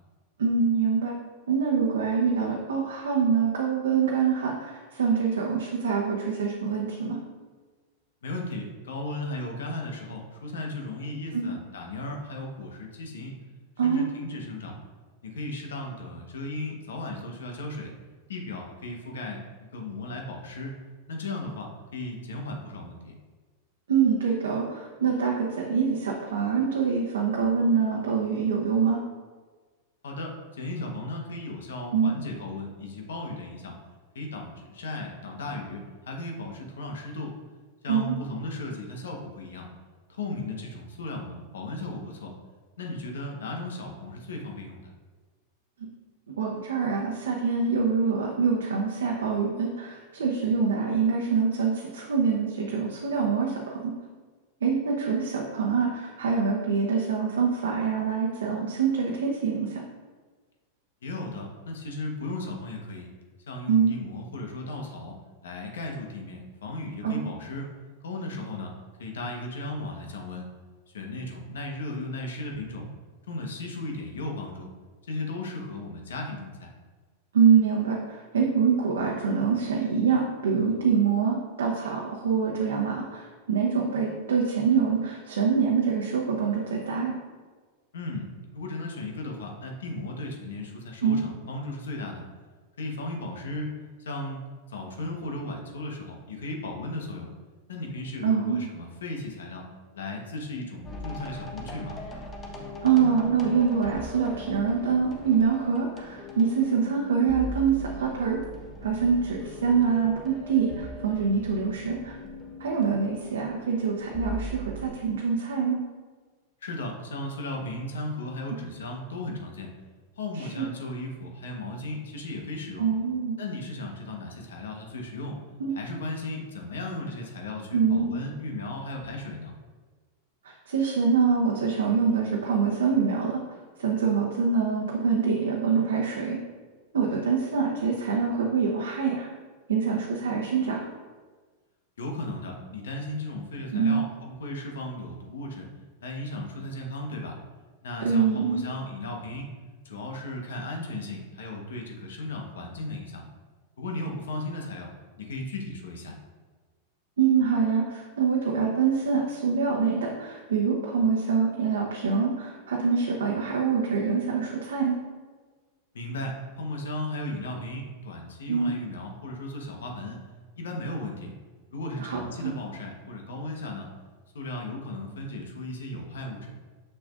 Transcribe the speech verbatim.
嗯，明白。那如果呀遇到了高旱呢、高温干旱，像这种蔬菜会出现什么问题吗？没问题。高温还有干旱的时候，蔬菜就容易叶嗯，子打蔫儿，还有果实畸形，甚至哦，停止生长。你可以适当的遮阴，早晚都需要浇水，地表可以覆盖一个膜来保湿。那这样的话，可以减缓不少问题。嗯，对的。那搭个简易的小棚儿，对防高温呢、暴雨有用吗？好的，简易小棚呢可以有效嗯，缓解高温以及暴雨的影响，可以挡直晒、挡大雨，还可以保持土壤湿度。像不哦，同的设计，它效果不一样。透明的这种塑料棚保温效果不错。那你觉得哪种小棚是最方便用的？我们这儿啊，夏天又热又常下暴雨，最实用的啊，应该是能卷起侧面的这种塑料膜小棚。诶，那除了小棚啊，还有没有别的小方法呀，来减轻这个天气影响？也有的。那其实不用小棚也可以，像用嗯，地膜或者说稻草来盖住地面，防雨也可以哦，保湿。高温的时候呢，可以搭一个遮阳网来降温。选那种耐热又耐湿的品种，种的稀疏一点也有帮助。这些都适合我们家庭种菜。嗯，明白。诶，如果啊只能选一样，比如地膜、稻草或遮阳网，哪种被对前牛全年的这个收获帮助最大呀？嗯，如果只能选一个的话，那地膜对全年蔬菜收嗯，成帮助是最大的，可以防雨保湿，像早春或者晚秋的时候，也可以保温的作用。那你平时有用过哦。什么废弃材料来自制一种种菜小工具吗？哦，那我用过呀，塑料瓶儿当育苗盒儿，一次性餐盒儿呀当小花盆儿，保鲜纸箱啊铺地，防止泥土流失。还有没有哪些啊废旧材料适合家庭种菜呢？是的，像塑料瓶、餐盒还有纸箱都很常见。泡沫是，像旧衣服还有毛巾，其实也可以使用。哦，那你是想知道哪些材料它最实用，嗯还是关心怎么样用这些材料去保嗯，温、育苗还有排水呢？其实呢，我最常用的是泡沫箱育苗了，像旧毛巾呢铺盆底帮助排水。那我就担心啊，这些材料会不会有害呀，影响蔬菜生长？有可能的，你担心这种废旧材料嗯，会不会释放有毒物质来影响蔬菜健康，对吧？那像泡沫对，箱、饮料瓶，主要是看安全性，还有对这个生长环境的影响。如果你有不放心的材料，你可以具体说一下。嗯，好呀。那我主要担心啊，塑料类的，比如泡沫箱、饮料瓶，怕它们释放有害物质影响蔬菜呢。明白，泡沫箱还有饮料瓶，短期用来嗯，育苗或者说做小花盆，一般没有问题。如果是长期的好的，暴晒或者高温下呢，塑料有可能分解出一些有害物质。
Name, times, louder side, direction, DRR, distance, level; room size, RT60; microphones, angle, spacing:
voice 1, 0.4-1.1 1.5-7.2 11.3-11.5 13.8-14.1 23.9-29.0 31.9-32.1 37.9-38.2 46.3-53.9 54.6-59.8 63.7-63.9 67.0-67.2 77.3-87.1 91.0-91.2 98.2-98.6 102.8-108.4 108.8-112.2 112.6-115.8 120.3-120.6 122.8-123.4 125.6-125.7 127.7-128.2 130.4-133.4 133.8-136.4 136.9-139.3 139.7-140.9 143.7-144.1 148.0-148.6 157.2-165.0 168.5-168.7 172.0-172.5, right 6 dB, 80° right, -2 dB, 0.8 m, -25 dB
voice 2, 8.2-13.3 13.8-14.8 15.2-17.9 18.3-20.7 21.1-23.1 30.0-33.7 34.1-37.4 37.8-39.7 40.1-42.3 42.8-44.9 61.0-63.1 63.5-65.1 65.4-67.7 68.0-68.7 69.0-70.5 70.9-72.9 73.3-74.7 75.0-76.7 87.9-92.2 92.8-93.7 94.0-94.4 94.7-97.3 97.7-99.6 99.9-102.0 116.6-119.7 120.2-122.9 123.4-125.4 125.7-129.5 142.0-145.7 146.0-147.4 147.8-149.5 149.8-153.2 153.8-154.9 155.2-156.2 165.9-170.2 170.6-171.3 171.7-173.9 174.3-176.5, left 2 dB, 80° left, 1 dB, 1.1 m, -36 dB
sound 1, 100.8-114.9, left 1 dB, 25° left, 1.2 m, -40 dB
6.3 x 6.0 x 2.5 m, 1.4 s
hypercardioid pair, 100°, 0 cm